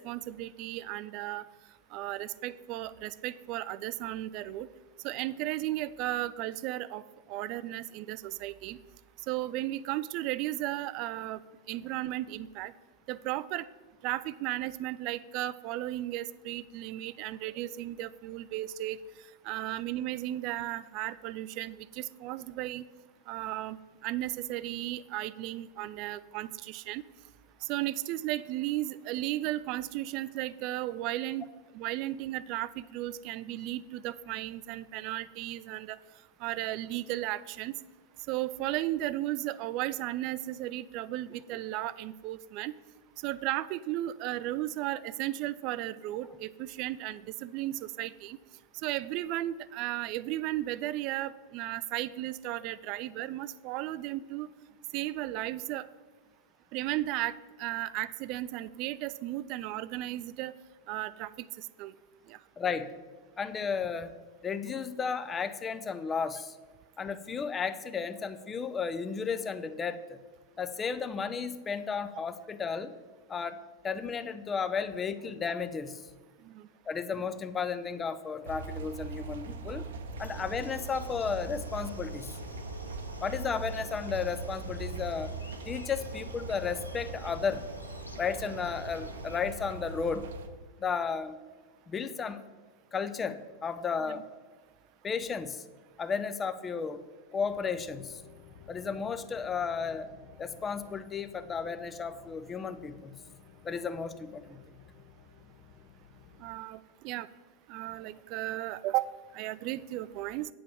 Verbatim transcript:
responsibility and uh, uh, respect for respect for others on the road. So encouraging a cu- culture of orderness in the society. So when it comes to reduce the uh, environment impact, the proper traffic management like uh, following a speed limit and reducing the fuel wastage, uh, minimizing the air pollution which is caused by uh, unnecessary idling on the constitution. So next is like lease, uh, legal constitutions like uh, violent violenting a traffic rules can be lead to the fines and penalties and uh, or uh, legal actions. So following the rules avoids unnecessary trouble with the law enforcement. So traffic lu- uh, rules are essential for a road efficient and disciplined society. So everyone, uh, everyone, whether a uh, cyclist or a driver, must follow them to save a lives. Uh, prevent the ac- uh, accidents and create a smooth and organized uh, traffic system. Yeah. Right, and uh, reduce the accidents and loss, and a few accidents and few uh, injuries and death. Uh, save the money spent on hospital, uh, terminated to avoid vehicle damages. That is the most important thing of uh, traffic rules and human people, and awareness of uh, responsibilities. What is the awareness and uh, responsibilities? Uh, teaches people to respect other rights and uh, uh, rights on the road. The builds on culture of the Yeah. patience, awareness of your cooperations. That is the most uh, responsibility for the awareness of your human peoples. That is the most important thing. Uh, yeah. Uh, like uh, I agree with your points.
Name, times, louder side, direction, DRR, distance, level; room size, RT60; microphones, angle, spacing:
voice 1, 0.0-1.4 1.9-4.7 5.0-8.8 9.3-11.4 11.7-12.7 13.1-13.7 14.0-19.0 19.4-22.8 23.3-23.8 24.0-27.0 27.7-31.5 31.7-36.0 36.4-37.8 38.3-42.7 43.2-48.4 48.8-54.5 54.9-55.9 56.7-60.5 60.9-61.5 61.8-61.9 62.3-62.4 76.4-76.7 94.0-94.2 106.4-107.3 107.7-109.1 109.3-110.5, right 15 dB, 40° right, 17 dB, 0.3 m, -35 dB
voice 2, 62.6-63.0 63.4-64.1 64.4-66.6 67.0-70.2 70.6-73.0 73.3-76.1 76.9-79.9 80.2-82.3 83.2-85.3 85.7-87.7 88.2-90.3 90.8-91.4 91.9-92.4 92.9-94.3 95.0-95.6 96.0-97.1 97.3-98.2 98.7-100.1 100.4-103.1 103.6-104.6, left 5 dB, 20° left, 12 dB, 0.6 m, -33 dB
sound 1, 78.4-90.5, right 3 dB, 60° right, 0.7 m, -41 dB
sound 2, 80.2-89.4, left 2 dB, 80° left, 0.8 m, -49 dB
sound 3, 97.5-106.5, left 7 dB, 40° left, 0.8 m, -55 dB
8.9 x 5.1 x 7.1 m, 1.4 s
figure-of-eight pair, 90°, 0 cm